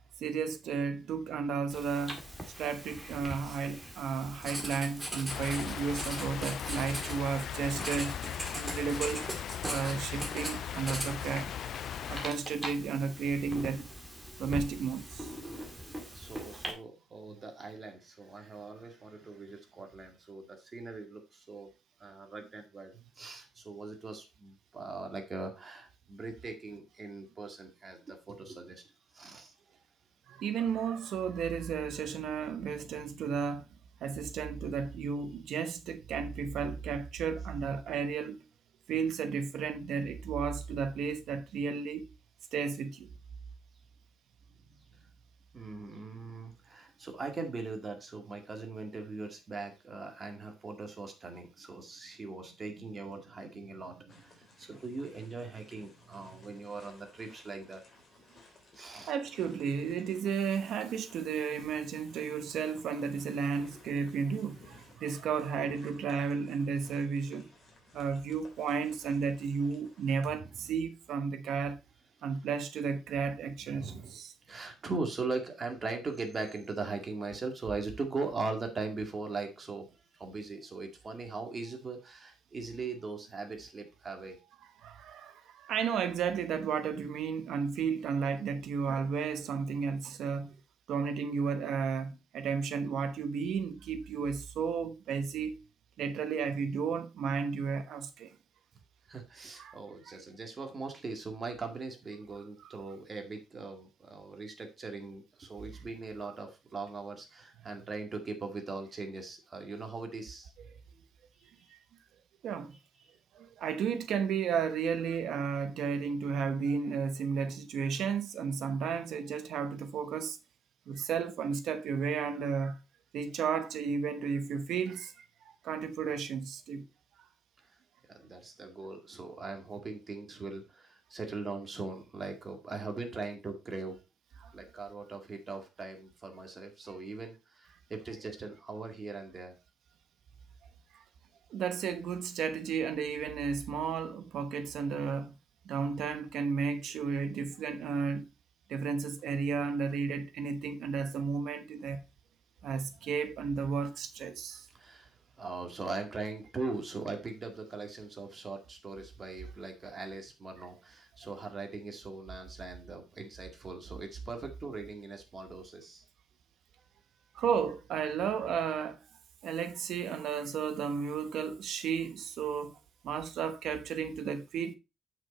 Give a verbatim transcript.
Serious uh, took and also the strategic uh, high, uh, Highland in five years ago that life was just uh, incredible uh, shifting and also ca- uh, constantly and uh, creating that domestic modes. So, so oh, the islands. So I have always wanted to visit Scotland. So the scenery looks so uh, rugged and wild. So was it was uh, like a breathtaking in person as the photo suggests. Even more so, there is a sessional distance to the assistant to that you just can't be felt capture under aerial feels a different than it was to the place that really stays with you. Mm, so I can believe that. So my cousin went a few years back, uh, and her photos were stunning. So she was taking about hiking a lot. So do you enjoy hiking uh, when you are on the trips like that? Absolutely, it is a habit to the imagine to yourself and that is a landscape and you discover how to travel and there's a vision uh, viewpoints and that you never see from the car and plus to the great actions. True. So like I'm trying to get back into the hiking myself. So I used to go all the time before, like so so busy. So it's funny how easy easily those habits slip away. I know exactly that what you mean and feel unlike that you always something else uh, dominating your uh, attention. What you been keep you so busy. Literally, if you don't mind your asking. Oh, it's just just work mostly. So my company has been going through a big uh, uh, restructuring. So it's been a lot of long hours and trying to keep up with all changes. Uh, you know how it is. Yeah, I do. It can be uh, really uh, tiring to have been uh, similar situations, and sometimes you just have to focus yourself and step away and uh, recharge even if you feels contributions. Yeah, that's the goal. So I'm hoping things will settle down soon. Like uh, I have been trying to crave, like carve out of hit of time for myself. So even if it is just an hour here and there. That's a good strategy, and even a small pockets and uh, downtime can make sure a different uh, differences area and read it anything and as the moment the escape and the work stress. Uh, so I'm trying to. So I picked up the collections of short stories by like uh, Alice Murnau. So her writing is so nuanced and uh, insightful. So it's perfect to reading in a small doses. Oh, I love uh, Alexei and also the musical she so master of capturing to the quick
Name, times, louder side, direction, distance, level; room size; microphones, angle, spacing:
voice 1, 0.2-2.2 2.6-8.1 8.6-9.2 9.7-11.5 12.1-13.9 14.4-15.3 30.3-33.7 34.0-38.4 38.9-42.1 42.5-43.1 59.1-67.5 67.9-71.8 72.2-74.3 84.8-90.6 90.9-95.6 96.0-98.3 99.6-99.8 100.1-100.2 102.6-102.7 106.2-106.3 111.7-111.8 112.4-112.8 113.3-120.4 120.9-122.8 123.1-126.8 134.4-134.5 140.9-141.0 141.5-145.3 145.6-148.3 148.7-152.0 152.6-154.7 167.3-169.0 169.4-172.8 173.0-174.7, right 6 dB, 70° right, 1.1 m, -33 dB
Writing, 1.7-16.7, right 1 dB, 10° right, 2.0 m, -41 dB
sound 1, 5.3-12.3, left 10 dB, 60° left, 0.4 m, -38 dB
voice 2, 15.6-21.7 22.0-28.8 29.1-29.5 44.6-45.0 45.5-57.8 58.8-59.1 70.3-70.5 73.7-74.2 74.4-79.9 80.1-84.7 99.1-110.5 111.4-111.7 128.1-134.0 134.5-139.5 154.7-166.0, right 3 dB, 30° right, 2.1 m, -40 dB
sound 2, 54.1-70.2, left 3 dB, 35° left, 3.0 m, -59 dB
7.9 x 6.1 x 4.2 m
cardioid pair, 145°, 0 cm